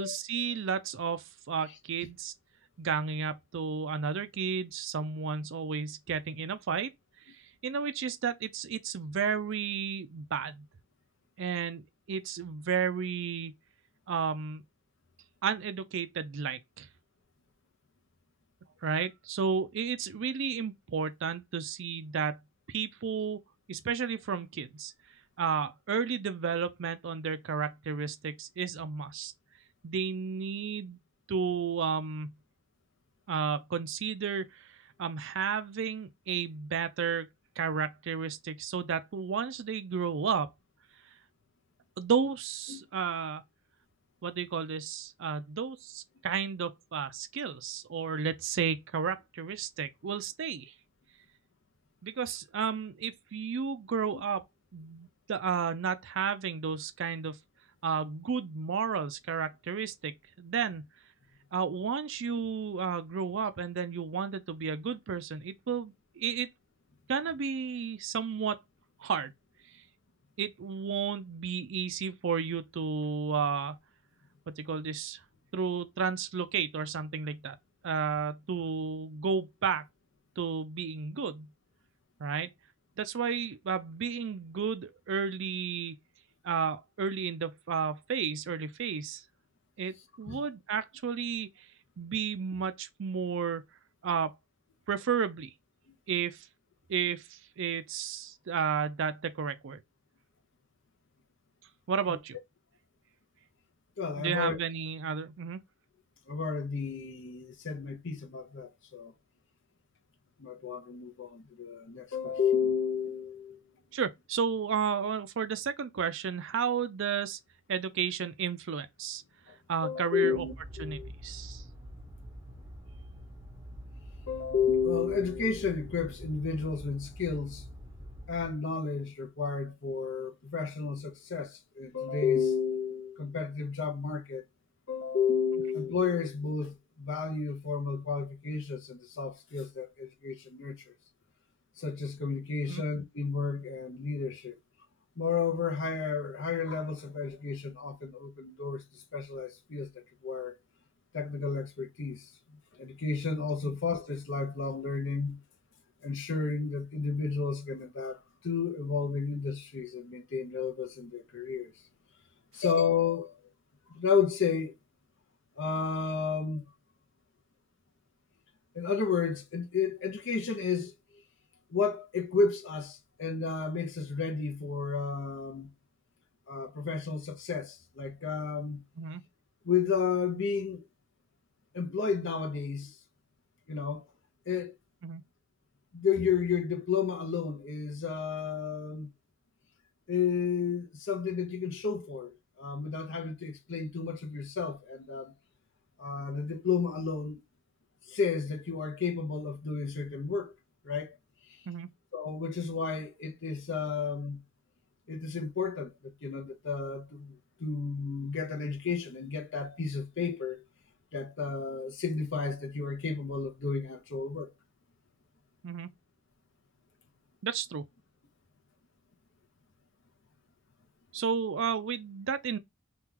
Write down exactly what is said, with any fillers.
see lots of uh, kids ganging up to another kids. Someone's always getting in a fight, you know, which is that it's it's very bad, and it's very um uneducated like, right? So i- it's really important to see that people, especially from kids, uh, early development on their characteristics is a must. They need to um, uh, consider um, having a better characteristic so that once they grow up, those uh, what do you call this? Uh, those kind of uh, skills, or let's say characteristic, will stay. Because um, if you grow up the, uh, not having those kind of uh, good morals characteristic, then uh, once you uh, grow up and then you wanted to be a good person, it will it, it gonna be somewhat hard. It won't be easy for you to uh, what you call this, through translocate or something like that, uh, to go back to being good, right? That's why uh, being good early, uh, early in the uh, phase, early phase, it would actually be much more, uh, preferably, if if it's uh, that the correct word. What about you? Well, Do you I've have already, any other? Mm-hmm. I've already said my piece about that, so might want to move on to the next question. Sure. So, uh, for the second question, how does education influence uh, career opportunities? Well, education equips individuals with skills and knowledge required for professional success in today's competitive job market. Employers both value formal qualifications and the soft skills that education nurtures, such as Mm-hmm. communication, teamwork, and leadership. Moreover, higher higher levels of education often open doors to specialized fields that require technical expertise. Education also fosters lifelong learning, ensuring that individuals can adapt to evolving industries and maintain relevance in their careers. So, I would say, um, in other words, it, it, education is what equips us and uh, makes us ready for um, uh, professional success. Like um, Mm-hmm. with uh, being employed nowadays, you know, it Mm-hmm. your your, your diploma alone is um, is something that you can show for um, without having to explain too much of yourself. And um, uh, the diploma alone says that you are capable of doing certain work, right? Mm-hmm. So, which is why it is um, it is important that you know that uh, to to get an education and get that piece of paper that uh, signifies that you are capable of doing actual work. Mm-hmm. That's true. So, uh, with that in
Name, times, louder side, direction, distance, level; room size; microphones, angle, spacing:
voice 1, 0.0-2.3 2.8-6.9 7.6-10.7 11.4-13.5 14.1-14.6 15.4-16.9 18.8-22.4 22.7-23.4 23.7-24.9 25.4-29.3 29.8-31.0 31.3-32.3 33.3-34.7 35.0-37.3 37.6-40.5 42.0-43.4 44.2-50.7 52.0-54.4 54.7-57.4 57.8-60.8 61.5-66.5 67.1-68.6 69.0-69.3 70.4-73.8 74.5-75.2 75.5-77.6 77.8-79.8 80.4-81.5 82.2-82.5 83.0-86.0 86.4-89.2 89.8-91.5 92.0-93.6 94.0-94.3 94.9-95.5 96.1-96.5 96.9-99.8 101.9-102.4 104.2-105.6 113.9-117.4 117.7-119.2 119.7-120.5 120.8-121.6 142.7-142.8 153.7-153.8 179.0-179.2 185.0-185.2 201.7-201.9 215.6-215.9 217.4-217.8 221.1-222.6, right 6 dB, 60° right, 0.4 m, -32 dB
voice 2, 104.0-104.6 106.3-109.1 110.4-113.6 119.5-119.6 119.8-121.1 124.3-127.6 128.3-134.4 134.9-140.9 141.8-144.5 145.2-150.5 151.1-155.4 156.0-161.7 162.5-163.3 163.9-164.7 165.6-166.6 168.7-170.9 171.7-175.7 176.5-178.8 179.6-180.8 181.7-182.9 183.7-184.0 184.5-184.8 185.9-189.1 190.1-195.3 196.0-197.4 198.1-200.5 200.8-201.1 202.1-204.4 205.1-205.9 206.2-207.3 207.6-210.6 211.1-214.5, left 5 dB, 55° left, 0.7 m, -32 dB
sound 1, 120.3-128.5, equal, 15° right, 0.7 m, -46 dB
2.9 x 2.3 x 3.6 m
head